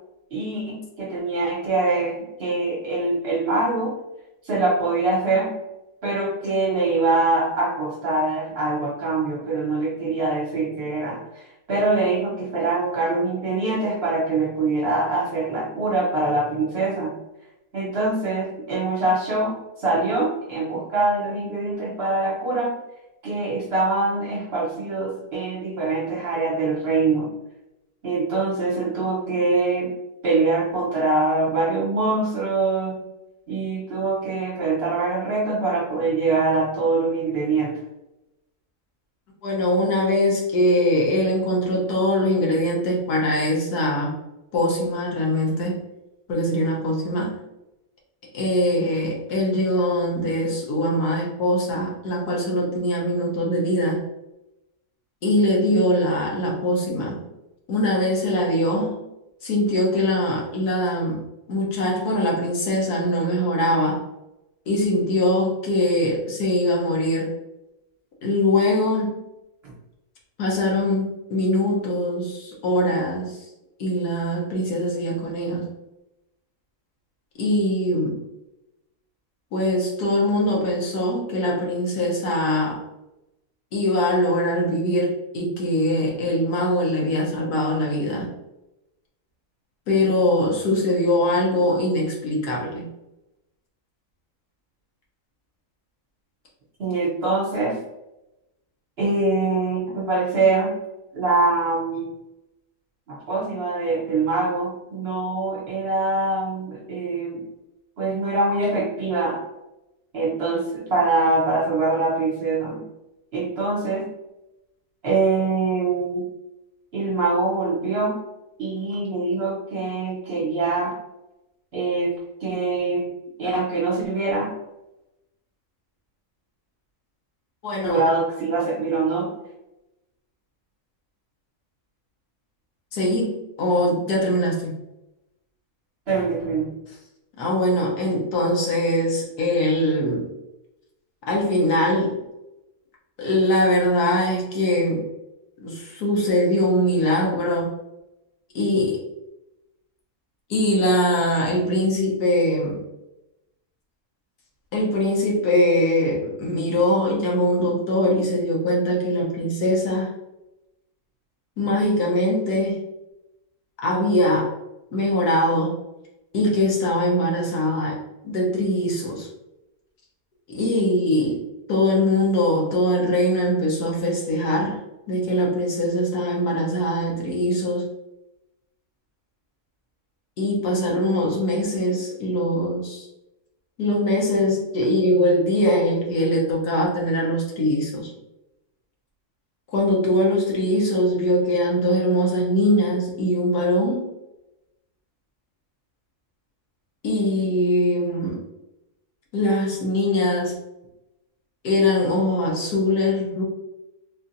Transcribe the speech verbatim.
y que tenían que, que el, el mago se la podía hacer, pero que le iba a costar algo a cambio, pero no le quería decir qué era. Pero le dijo que fuera a buscar los ingredientes para que le pudiera hacer la cura para la princesa. Entonces el muchacho salió en busca de los ingredientes para la cura que estaban esparcidos en diferentes áreas del reino. Entonces él tuvo que pelear contra varios monstruos y tuvo que enfrentar varios retos para poder llegar a todos los ingredientes. Bueno, una vez que él encontró todos los ingredientes para esa pócima realmente, porque sería una pócima, eh, él llegó donde su amada esposa, la cual solo tenía minutos de vida, y le dio la, la pócima. Una vez se la dio, sintió que la, la muchacha, bueno, la princesa no mejoraba y sintió que se iba a morir. Luego pasaron minutos, horas y la princesa seguía con ellos. Y pues todo el mundo pensó que la princesa iba a lograr vivir y que el mago le había salvado la vida. Pero sucedió algo inexplicable. Y entonces, eh, al parecer, la, la pócima de- del mago no era, eh, pues no era muy efectiva entonces, para, para salvar a la princesa. Entonces, eh, el mago volvió y le dijo que quería eh, que, eh, aunque no sirviera, Bueno, jurado si iba a servir o no. ¿seguí o ya terminaste? Pero que Ah, bueno, entonces el, al final la verdad es que sucedió un milagro y, y la, el príncipe, el príncipe miró, llamó a un doctor y se dio cuenta que la princesa mágicamente había mejorado y que estaba embarazada de trillizos. Y todo el mundo, todo el reino empezó a festejar de que la princesa estaba embarazada de trillizos. Y pasaron unos meses, los, los meses, y llegó el día en el que le tocaba tener a los trillizos. Cuando tuvo a los trillizos, vio que eran dos hermosas niñas y un varón. Y mm, las niñas eran ojos azules,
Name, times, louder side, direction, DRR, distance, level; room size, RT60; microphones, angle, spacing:
voice 1, 0.3-3.9 4.4-5.5 6.0-11.4 11.7-17.1 17.7-19.6 19.8-22.7 23.2-27.3 28.0-29.9 30.2-33.0 33.5-37.7 96.8-97.8 99.0-100.7 101.1-102.1 103.1-107.4 108.0-109.4 110.1-112.8 113.3-114.0 115.0-116.3 116.9-118.2 118.6-120.9 121.7-122.1 122.4-123.0 123.4-124.5 127.8-129.3 136.1-136.7, right 3 dB, 45° right, -5 dB, 1.1 m, -23 dB
voice 2, 39.4-44.2 44.5-45.7 46.3-47.4 48.3-54.0 55.2-57.2 57.7-59.0 59.4-61.2 61.5-64.0 64.7-67.3 68.2-69.1 70.4-73.4 73.8-75.7 77.4-78.2 79.5-82.8 83.7-88.3 89.9-92.9 127.6-128.0 132.9-134.7 137.4-140.3 141.3-142.2 143.2-145.0 145.6-147.7 148.5-149.0 150.5-152.8 154.7-160.1 161.6-162.7 163.8-164.5 164.9-165.7 166.3-168.0 168.2-169.3 170.5-171.4 171.7-174.8 175.1-177.9 180.4-183.1 183.8-188.1 189.7-194.1 197.0-198.4 199.3-200.6 201.6-203.4, left 1 dB, 80° left, -2 dB, 1.5 m, -22 dB
4.1 x 2.5 x 2.6 m, 0.93 s
omnidirectional pair, 1.7 m